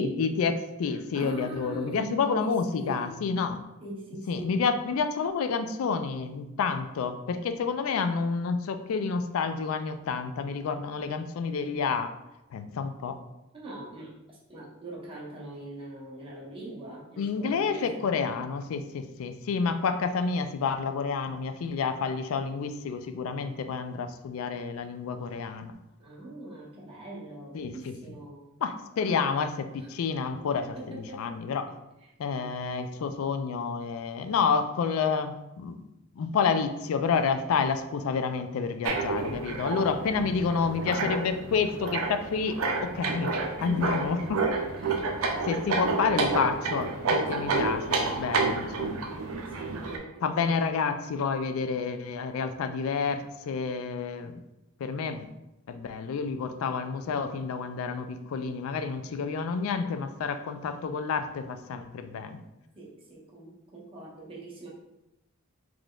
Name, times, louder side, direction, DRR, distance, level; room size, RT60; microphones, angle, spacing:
voice 1, 0.0-3.6 4.3-12.1 12.5-13.2 17.2-25.8 27.5-28.0 28.6-31.7 32.2-35.8 36.2-44.4 45.5-49.0 50.2-54.4 54.8-55.3 55.7-62.4, left 5 dB, 75° left, 9 dB, 0.3 m, -29 dB
voice 2, 0.9-3.2 3.8-4.5 13.5-18.0 26.0-28.4 29.7-29.9 30.8-31.2 32.0-32.1 40.0-40.2 43.6-46.1 47.3-47.6 49.4-50.7 62.7-64.7, right 1 dB, 25° right, -4 dB, 0.8 m, -42 dB
sound 1, 38.8-50.0, right 3 dB, 85° right, 0.5 m, -30 dB
3.9 x 3.1 x 2.3 m, 0.93 s
head